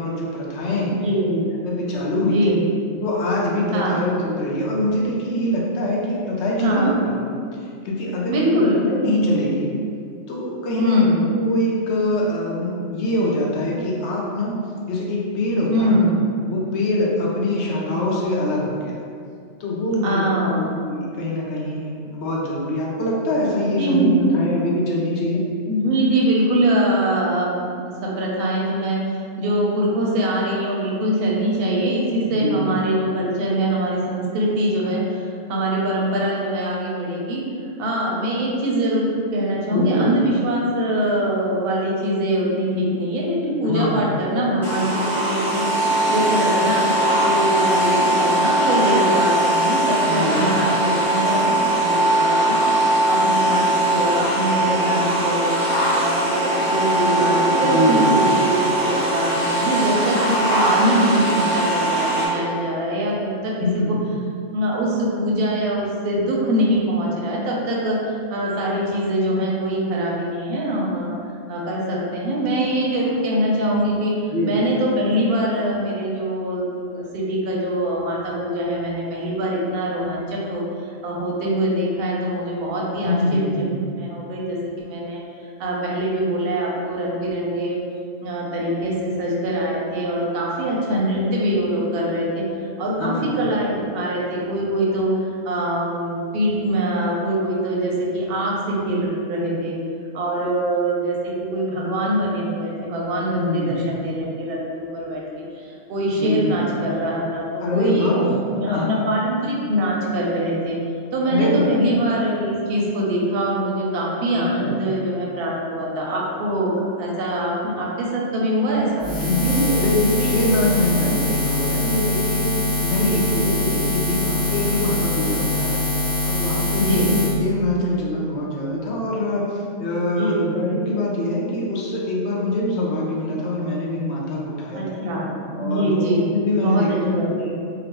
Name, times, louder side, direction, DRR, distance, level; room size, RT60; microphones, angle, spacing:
voice 1, 0.0-0.9 1.6-2.6 3.0-7.2 7.8-9.7 10.3-14.6 14.9-16.1 16.5-19.0 19.6-25.4 32.3-32.7 39.7-40.1 43.6-44.1 50.0-50.6 57.6-58.3 63.6-64.0 74.3-74.6 83.1-83.7 93.0-93.4 103.3-103.7 106.2-106.6 107.6-108.4 108.6-108.9 111.3-111.7 114.3-114.7 119.2-122.5 122.8-125.8 126.2-135.0 135.5-137.4, left 1 dB, 70° left, -3 dB, 0.8 m, -23 dB
voice 2, 0.9-1.3 2.2-2.6 3.7-4.0 6.5-7.0 8.3-8.8 10.7-11.2 15.7-16.1 20.0-20.7 23.7-24.3 25.7-29.0 29.4-35.0 35.5-37.4 37.8-45.6 46.1-52.6 53.1-55.5 55.9-64.0 64.5-68.0 68.3-71.1 71.5-74.2 74.4-80.6 81.0-83.5 83.9-85.2 85.6-87.8 88.2-92.4 92.8-95.1 95.4-99.8 100.1-105.2 105.9-108.1 108.5-110.8 111.1-119.3 123.0-123.2 126.7-127.1 130.0-130.5 134.7-136.3 136.6-137.5, right 1 dB, 60° right, -3 dB, 0.7 m, -23 dB
sound 1, 44.6-62.3, right 1 dB, ahead, 0.7 m, -20 dB
Buzz, 119.0-127.3, left 2 dB, 40° left, 1.4 m, -23 dB
2.9 x 2.0 x 2.9 m, 2.3 s
omnidirectional pair, 1.3 m